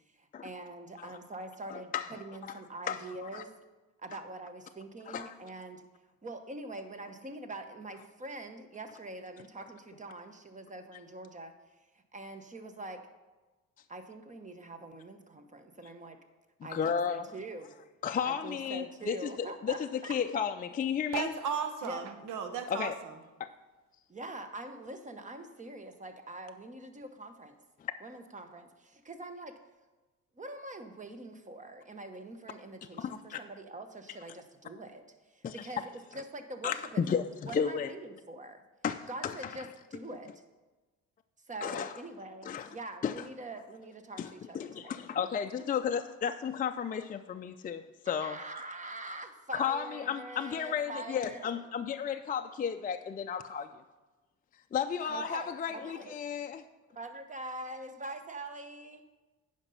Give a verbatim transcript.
And um, so I started putting in some ideas about what I was thinking. And well, anyway, when I was thinking about it, my friend yesterday that I've been talking to, Dawn, she lives over in Georgia, and she was like, I think we need to have a women's conference. And I'm like, I Girl, think so too. call me. So this is the, this is the kid calling me. Can you hear me? That's awesome. Yeah. No, that's okay. Awesome. Yeah, I'm listen, I'm serious. Like, I we need to do a conference, women's conference. Because I'm like, what am I waiting for? Am I waiting for an invitation for somebody else, or should I just do it? Because it's just like the worship is just what do am I it. waiting for? God said just do it. So anyway, yeah, we need to we need to talk to each other today. Okay, just do it, because that's, that's some confirmation for me too. So Fire, call me. I'm I'm getting ready to yes, I'm I'm getting ready to call the kid back, and then I'll call you. Love you all. Okay. Have a great weekend. Love you guys. Bye, Sally.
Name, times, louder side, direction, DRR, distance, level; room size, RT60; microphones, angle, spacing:
voice 1, 0.1-3.5 4.0-5.8 6.2-13.0 13.9-16.2 16.6-17.7 18.2-20.2 21.8-22.1 24.1-27.5 28.0-29.5 30.3-38.6 39.1-40.4 41.5-45.1 45.6-45.7 48.0-51.5 55.1-56.2 56.9-59.0, right 2 dB, 25° right, 7 dB, 1.0 m, -44 dB
voice 2, 1.7-2.2 2.9-3.4 5.1-5.4 16.7-17.2 18.0-19.3 19.6-19.8 20.1-21.4 22.7-22.9 23.4-23.5 27.8-27.9 33.0-33.4 35.4-35.7 36.6-37.9 38.8-39.4 41.6-41.9 42.4-42.7 43.0-43.1 44.2-48.4 49.5-53.8 54.7-56.6, left 7 dB, 30° left, 6 dB, 0.4 m, -33 dB
sound 1, 21.1-23.8 24.2-25.7 26.2-26.3 26.4-26.5 26.7-27.1 27.9-28.0, right 8 dB, 60° right, 0.5 m, -46 dB
voice 3, 21.2-23.1, right 6 dB, 80° right, 7 dB, 1.2 m, -36 dB
9.9 x 5.2 x 5.5 m, 1.2 s
cardioid pair, 90°, 30 cm